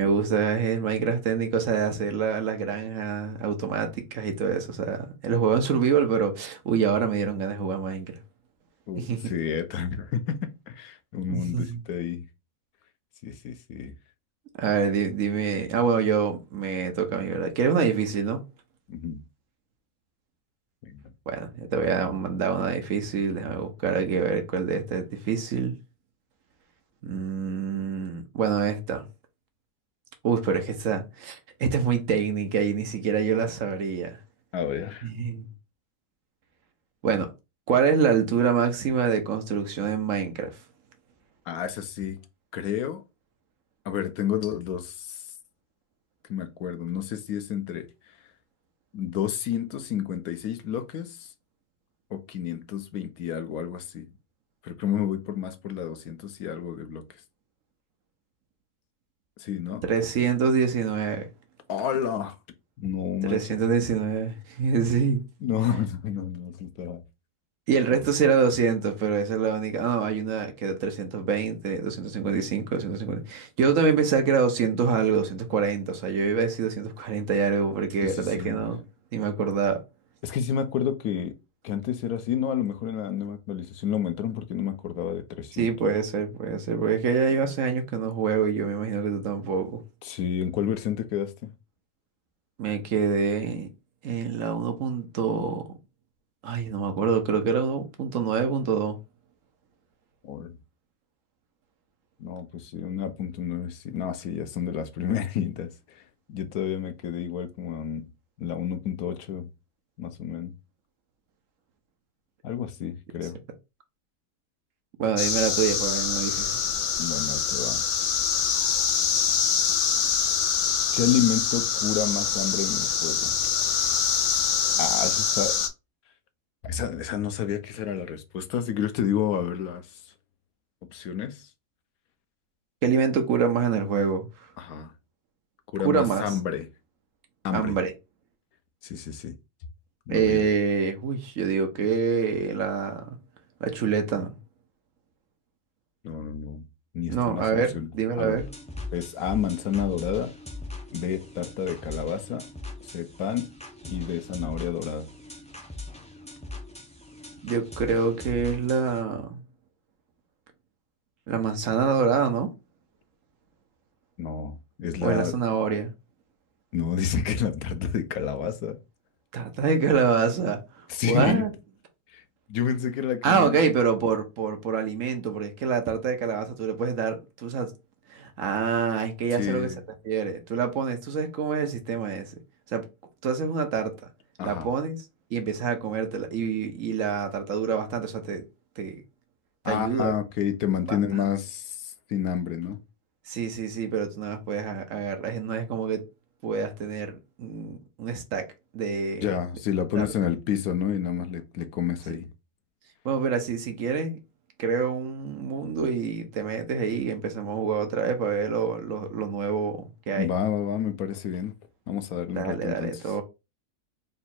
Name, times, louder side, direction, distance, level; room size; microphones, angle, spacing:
voice 1, 0.0-8.2 9.0-9.3 11.3-11.8 14.6-18.4 21.3-25.8 27.0-29.0 30.2-34.2 35.0-35.5 37.0-37.3 37.7-40.5 59.8-61.3 63.3-65.2 67.7-78.8 79.1-79.8 85.6-89.8 92.6-93.7 94.0-95.8 96.4-99.0 115.0-116.6 132.8-134.3 135.8-136.4 137.5-137.9 140.1-143.2 143.6-144.4 147.1-148.5 157.4-159.4 161.3-162.5 165.0-165.9 169.3-171.5 173.2-177.7 178.1-179.7 180.0-182.3 182.7-182.9 183.2-183.9 184.4-185.0 185.3-188.4 188.8-189.0 189.6-190.1 190.9-191.2 193.3-196.0 196.4-198.5 198.7-199.2 199.9-200.1 203.0-204.2 204.6-210.3 212.4-213.2, right 6 dB, 70° right, 1.1 m, -26 dB
voice 2, 8.9-12.3 13.2-13.9 18.9-19.2 20.8-21.0 34.5-35.1 41.5-42.2 42.5-43.0 43.9-45.2 46.3-47.9 48.9-51.3 52.1-54.1 54.6-57.1 59.4-59.8 61.7-62.4 62.8-63.4 65.4-67.0 78.0-78.6 80.2-81.3 81.6-85.7 90.0-91.5 100.2-100.6 102.2-106.0 106.3-108.1 108.4-109.5 110.0-110.5 112.4-113.4 117.0-117.8 120.9-123.3 124.8-125.6 126.6-130.0 130.9-131.5 134.6-134.9 135.7-136.7 137.4-137.8 138.8-139.3 140.1-140.5 146.0-146.6 146.9-147.5 147.7-147.9 148.2-148.4 148.9-150.3 150.9-152.5 152.8-153.5 153.8-155.1 164.2-165.4 166.7-168.8 170.9-171.5 172.1-172.2 172.5-173.7 179.3-179.8 184.4-184.7 189.6-192.8 199.2-202.3 210.2-211.5 211.9-213.0, left 9 dB, 85° left, 1.1 m, -29 dB
sound 1, 115.2-125.7, left 7 dB, 65° left, 0.9 m, -25 dB
sound 2, 148.3-159.0, left 2 dB, 10° left, 0.3 m, -40 dB
3.9 x 2.4 x 4.2 m
omnidirectional pair, 1.5 m